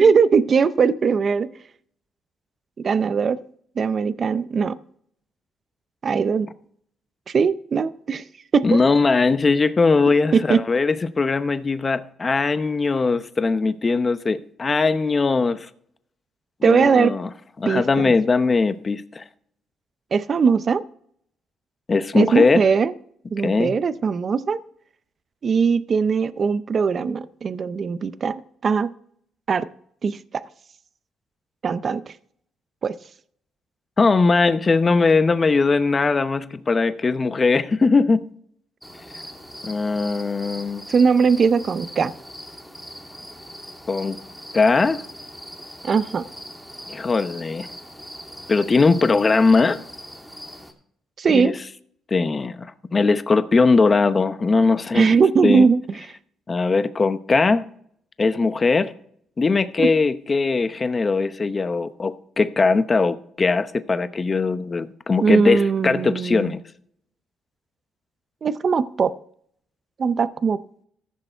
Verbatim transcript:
¿Quién fue el primer ganador de American? No, Idol. ¿Sí? ¿No? No manches, yo cómo voy a saber, ese programa lleva años transmitiéndose, años. Te voy a dar No, ajá, dame, pistas. dame pista. ¿Es famosa? ¿Es Es mujer? mujer, es Ok. mujer, es famosa y tiene un programa en donde invita a artistas, cantantes. Pues, No manches, no me, no me ayudó en nada más que para que es mujer. Ah, su nombre empieza con K. ¿con K? Ajá. Híjole. ¿Pero tiene un programa? Sí. Este, el escorpión dorado, no, no sé, este, a ver, con K, es mujer. Dime qué, qué género es ella o, o qué canta o qué hace para que yo eh, como que descarte Mm, opciones. es como pop, canta como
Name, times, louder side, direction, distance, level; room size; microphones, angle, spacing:
voice 1, 0.0-1.5 2.8-3.4 3.8-4.8 6.0-6.5 7.3-8.2 8.5-8.8 10.3-10.6 16.6-17.2 17.7-18.1 20.1-20.8 22.1-22.9 23.3-24.6 25.4-28.9 29.5-29.7 30.0-30.4 31.6-32.1 32.8-33.0 40.9-42.1 45.8-46.2 51.2-51.5 54.9-55.8 59.8-59.9 65.2-66.5 68.4-69.1 70.0-70.6, right 5 dB, 45° right, 0.5 m, -20 dB
voice 2, 8.6-15.7 16.6-17.3 17.6-19.2 21.9-22.6 23.4-23.8 34.0-38.2 39.6-40.8 43.9-44.2 44.5-45.0 46.9-47.7 48.5-49.8 51.3-51.5 52.1-55.2 55.4-55.7 56.5-57.6 58.2-58.9 59.4-66.6, left 4 dB, 30° left, 0.8 m, -20 dB
sound 1, 38.8-50.7, equal, ahead, 2.4 m, -40 dB
15.0 x 6.8 x 4.5 m
cardioid pair, 90°, 0 cm